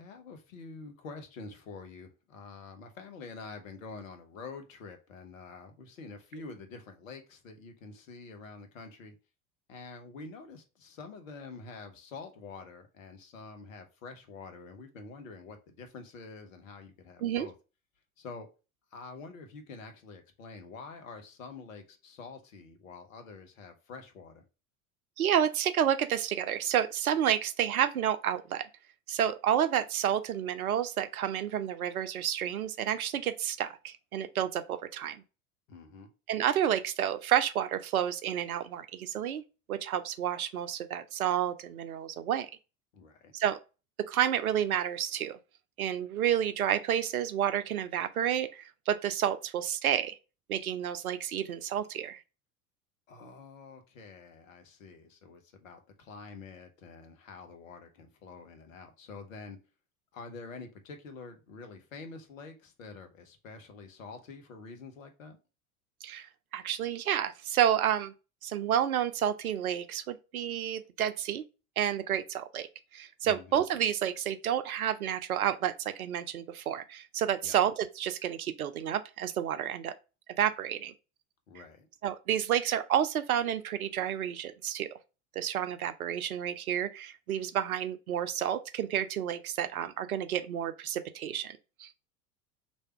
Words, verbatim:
I have a few questions for you. Uh, my family and I have been going on a road trip, and uh, we've seen a few of the different lakes that you can see around the country. And we noticed some of them have salt water and some have fresh water. And we've been wondering what the difference is and how you could have hmm both. So I wonder if you can actually explain, why are some lakes salty while others have fresh water? Yeah, let's take a look at this together. So, some lakes, they have no outlet. So, all of that salt and minerals that come in from the rivers or streams, it actually gets stuck and it builds up over time. Hmm. In other lakes, though, fresh water flows in and out more easily, which helps wash most of that salt and minerals away. Right. So, the climate really matters too. In really dry places, water can evaporate, but the salts will stay, making those lakes even saltier. Okay, I see. So it's about the climate and how the water can flow in and out. So then, are there any particular really famous lakes that are especially salty for reasons like that? Actually, yeah. So, um, some well known salty lakes would be the Dead Sea and the Great Salt Lake. So, Hmm. both of these lakes, they don't have natural outlets, like I mentioned before. So, that Yeah, salt, it's just going to keep building up as the water end up evaporating. right. So, these lakes are also found in pretty dry regions, too. The strong evaporation rate here leaves behind more salt compared to lakes that um, are going to get more precipitation.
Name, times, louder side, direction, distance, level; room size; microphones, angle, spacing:
voice 1, 0.0-9.1 9.7-17.5 18.2-18.5 18.9-24.5 35.7-36.1 42.9-43.3 53.1-59.6 60.1-65.4 73.2-73.6 77.4-77.6 81.5-81.9, left 4 dB, 60° left, 1.0 m, -47 dB
voice 2, 25.2-28.7 29.1-35.2 36.3-39.4 39.7-42.5 43.3-43.6 44.1-45.4 45.8-50.2 50.5-52.2 66.0-68.1 68.4-71.4 71.8-79.9 80.4-80.9 81.5-81.6 82.0-84.9 85.3-91.9, right 10 dB, 70° right, 0.6 m, -30 dB
3.3 x 2.6 x 4.5 m
figure-of-eight pair, 75°, 44 cm